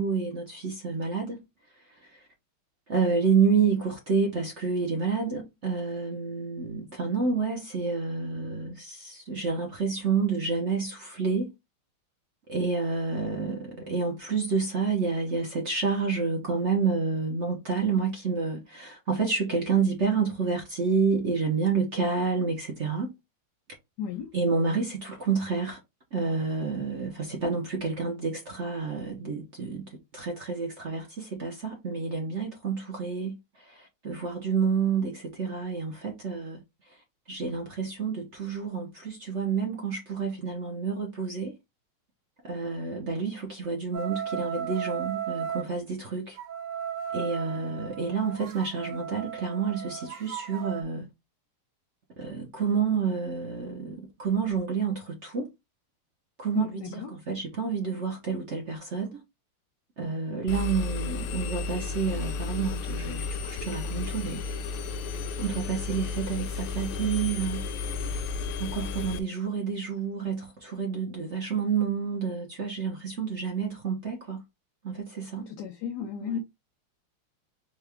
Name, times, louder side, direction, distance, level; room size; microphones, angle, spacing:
voice 1, 0.0-1.4 2.1-2.2 2.9-11.5 12.5-23.1 24.3-25.8 26.1-36.6 37.3-41.5 42.4-46.4 47.1-51.1 52.2-55.5 56.4-59.2 60.0-64.4 65.4-68.1 68.6-74.4 74.8-75.5 76.2-76.4, right 5 dB, 50° right, 0.8 m, -29 dB
voice 2, 24.0-24.3 56.5-57.1 75.5-76.4, left 7 dB, 70° left, 1.1 m, -34 dB
sound 1, 43.9-45.7 46.4-50.8, right 9 dB, 90° right, 0.6 m, -35 dB
Engine, 60.5-69.2, left 4 dB, 90° left, 1.5 m, -33 dB
4.6 x 2.3 x 3.4 m
omnidirectional pair, 2.3 m